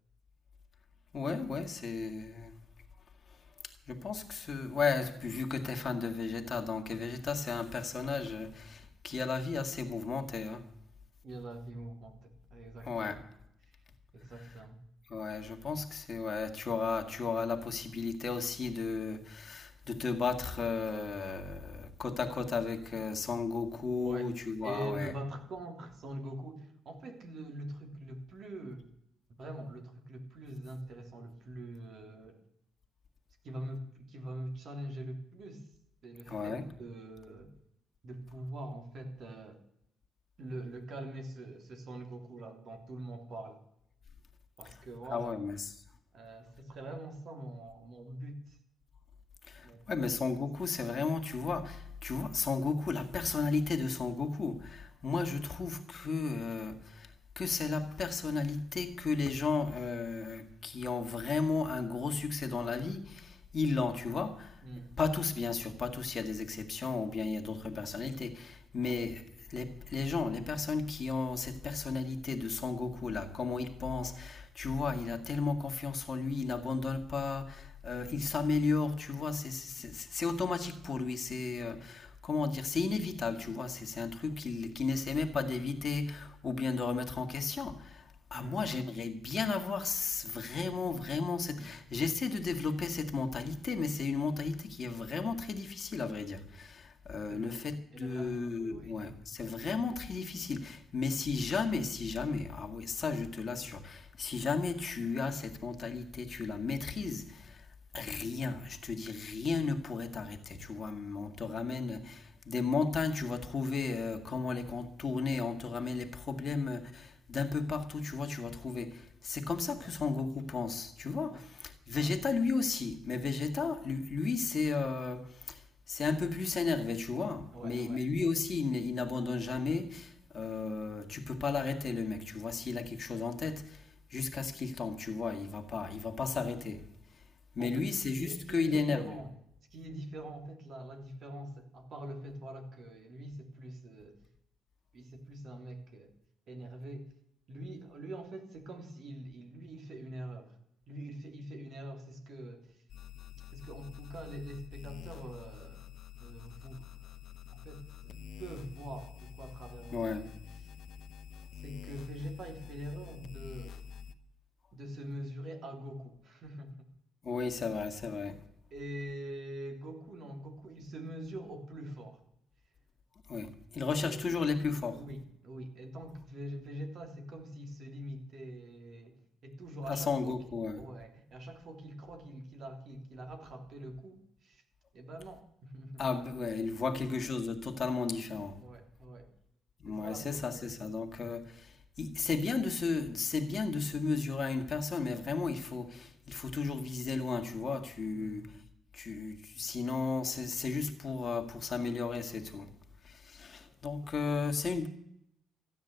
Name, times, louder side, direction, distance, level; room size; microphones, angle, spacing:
voice 1, 1.1-2.6 3.9-10.6 12.8-13.2 15.1-25.1 36.3-36.6 44.7-44.8 45.1-45.7 49.5-64.6 65.0-107.7 107.9-136.9 137.5-139.2 159.9-160.3 167.2-168.4 173.3-175.0 179.9-180.8 186.0-188.6 189.8-198.5 198.9-202.7 203.0-204.9, left 4 dB, 45° left, 2.0 m, -34 dB
voice 2, 11.2-13.2 14.1-14.8 24.0-24.3 24.6-28.9 29.4-32.4 33.4-35.7 36.0-37.5 38.0-39.6 40.4-43.6 44.6-45.4 46.1-48.6 49.6-50.1 64.6-64.9 88.3-88.6 91.6-91.8 97.3-97.6 97.9-99.1 119.8-119.9 121.3-121.4 122.0-122.1 127.5-128.0 137.6-139.3 139.7-144.2 144.9-146.1 146.5-147.1 147.5-150.6 150.9-152.8 153.5-155.8 156.2-156.9 157.5-160.3 161.6-163.8 164.7-166.9 168.7-172.2 173.9-174.4 174.9-180.4 180.7-184.6 184.9-186.0 186.8-187.1 188.6-189.3 189.9-191.0 198.1-198.5 204.3-204.4, right 1 dB, 60° right, 3.1 m, -44 dB
sound 1, 152.9-164.1, left 9 dB, 75° left, 1.1 m, -48 dB
15.0 x 9.7 x 8.1 m
cardioid pair, 90°, 0 cm